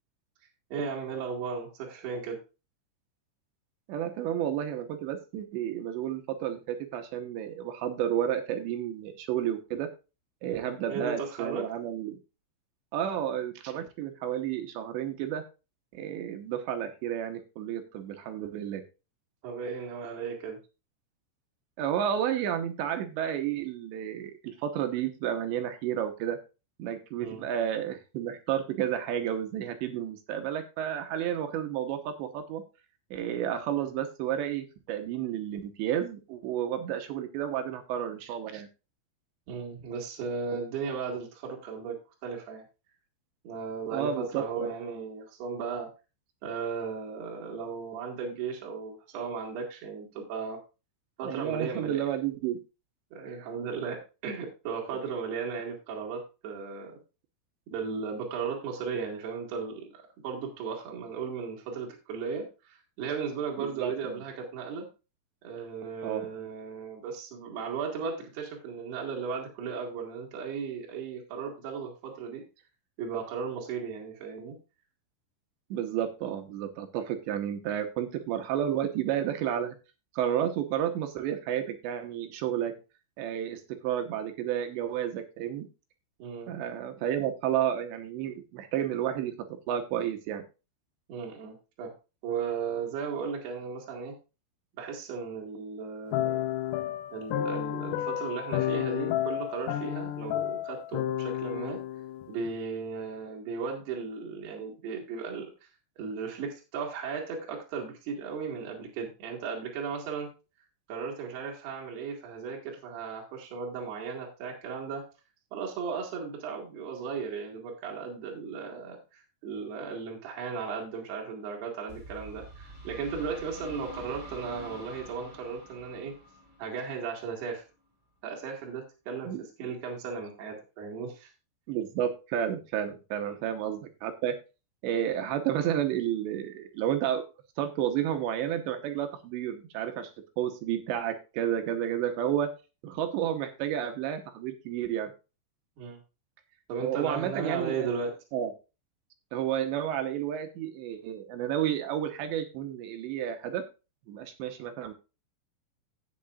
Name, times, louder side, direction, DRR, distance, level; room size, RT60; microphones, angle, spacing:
voice 1, 0.7-2.4 10.5-11.7 19.4-20.6 27.2-27.5 39.5-42.6 43.4-45.9 46.4-50.6 51.2-52.0 53.1-57.0 57.7-64.9 65.4-72.4 73.0-74.6 86.2-86.5 91.1-91.9 92.2-94.2 94.8-96.5 97.1-101.8 102.3-105.5 106.0-110.3 110.9-115.1 115.5-126.2 126.6-127.7 128.2-131.3 133.3-133.4 145.8-146.0 146.7-148.2, right 5 dB, 60° right, -1 dB, 3.6 m, -36 dB
voice 2, 3.9-9.9 10.4-12.2 12.9-15.4 15.9-18.8 21.8-26.4 26.8-32.6 33.1-38.7 43.9-44.7 51.2-52.6 54.9-55.0 63.6-64.2 66.0-66.3 75.7-79.8 80.1-82.8 83.2-85.7 86.5-90.4 129.3-129.4 131.7-134.4 134.8-137.2 137.6-140.1 140.4-142.5 142.8-145.1 146.8-147.9 148.3-148.5 149.3-153.6 154.1-154.9, right 10 dB, 80° right, 6 dB, 2.9 m, -31 dB
sound 1, 96.1-102.5, left 12 dB, 85° left, 3.4 m, -31 dB
sound 2, 121.9-127.5, equal, 20° right, 3.4 m, -46 dB
17.0 x 6.6 x 2.4 m, 0.30 s
omnidirectional pair, 5.7 m